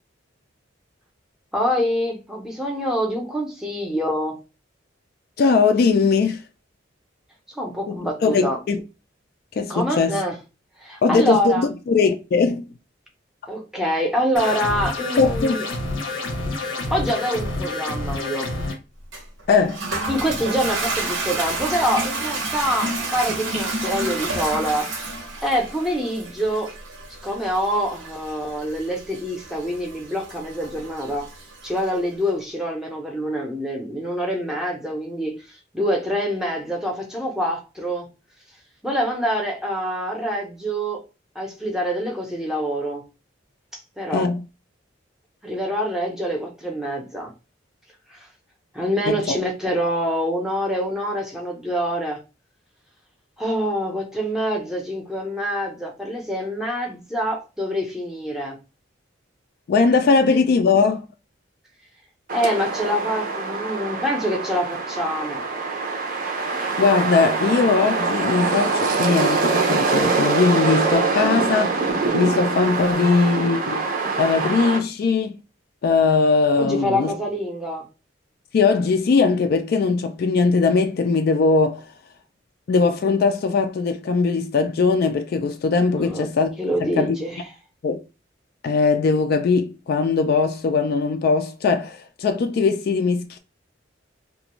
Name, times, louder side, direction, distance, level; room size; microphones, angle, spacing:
voice 1, 1.5-4.4 7.5-8.6 9.7-10.4 10.8-11.7 13.5-15.7 16.9-18.5 20.1-24.9 25.4-26.7 27.2-31.3 31.6-35.4 35.7-38.1 38.8-41.0 41.3-43.0 43.7-44.3 45.4-47.3 48.1-48.3 48.7-52.2 53.4-58.6 62.3-65.4 72.8-72.9 76.5-77.8 85.9-86.3 86.6-87.4, equal, 5° right, 0.6 m, -25 dB
voice 2, 5.4-6.4 7.9-8.8 9.6-10.2 11.0-12.7 15.2-15.6 19.5-19.8 44.1-44.4 49.1-49.4 59.7-61.0 66.8-73.8 74.2-75.4 75.8-77.1 78.5-81.8 82.7-86.5 86.8-87.2 87.8-88.0 88.6-93.4, left 4 dB, 55° left, 0.3 m, -20 dB
sound 1, 14.4-18.7, left 2 dB, 85° left, 0.7 m, -28 dB
Toilet flush, 19.1-31.9, right 2 dB, 90° right, 0.8 m, -30 dB
sound 2, 62.3-74.8, right 4 dB, 45° right, 0.5 m, -24 dB
2.4 x 2.2 x 2.9 m
head